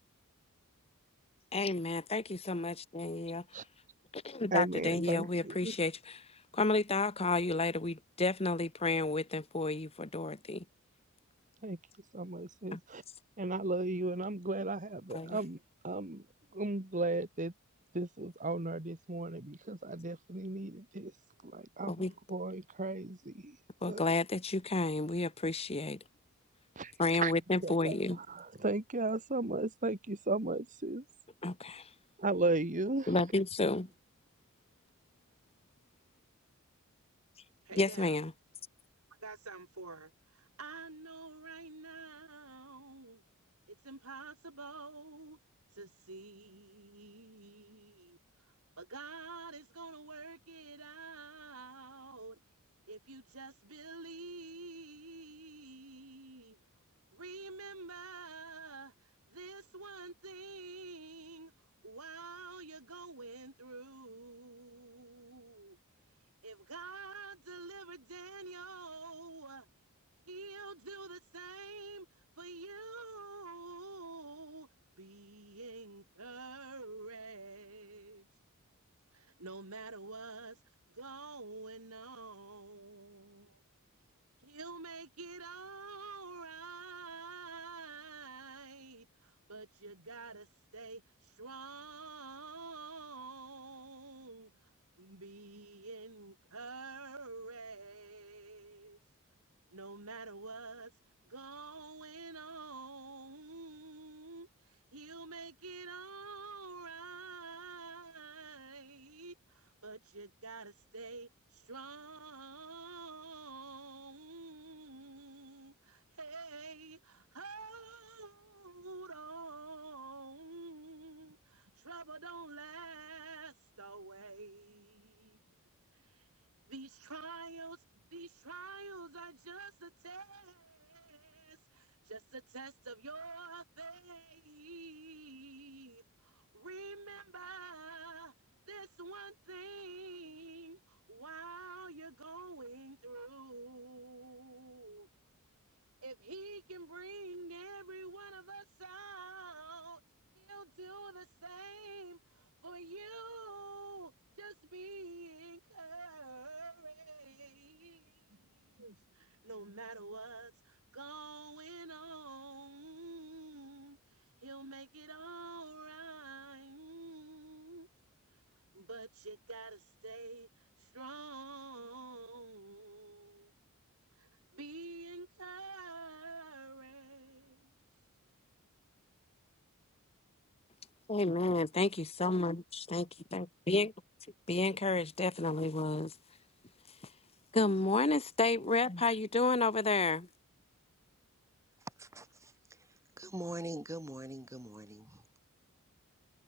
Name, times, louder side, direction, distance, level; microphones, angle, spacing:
voice 1, 1.5-3.4 4.1-6.3 6.5-10.6 12.7-12.8 15.1-15.4 21.9-22.1 23.8-26.0 27.0-28.2 31.4-31.9 33.1-33.9 37.8-38.3 181.1-183.0 183.3-183.9 184.5-186.1 187.5-190.3, left 3 dB, 25° left, 1.4 m, -31 dB
voice 2, 4.5-5.8 11.6-11.8 12.1-13.0 13.4-15.6 15.8-16.2 16.5-17.5 17.9-21.1 21.4-21.9 22.3-23.6 23.9-24.0 26.8-27.3 27.6-31.0 32.2-33.2, right 2 dB, 35° right, 1.9 m, -35 dB
voice 3, 37.7-38.2 39.2-43.2 43.7-45.4 45.7-48.2 48.8-52.4 52.9-56.6 57.1-61.5 61.8-65.8 66.4-69.7 70.3-72.1 72.4-74.7 75.0-78.3 79.1-80.6 80.9-83.6 84.4-94.5 95.0-99.0 99.7-100.9 101.2-125.4 126.1-126.2 126.7-127.8 128.1-138.3 138.7-145.1 146.0-150.0 150.3-154.1 154.4-167.9 168.7-170.5 170.8-173.5 174.2-177.7, right 3 dB, 75° right, 5.9 m, -48 dB
voice 4, 192.0-192.5 193.2-195.4, right 1 dB, 15° right, 3.1 m, -43 dB
head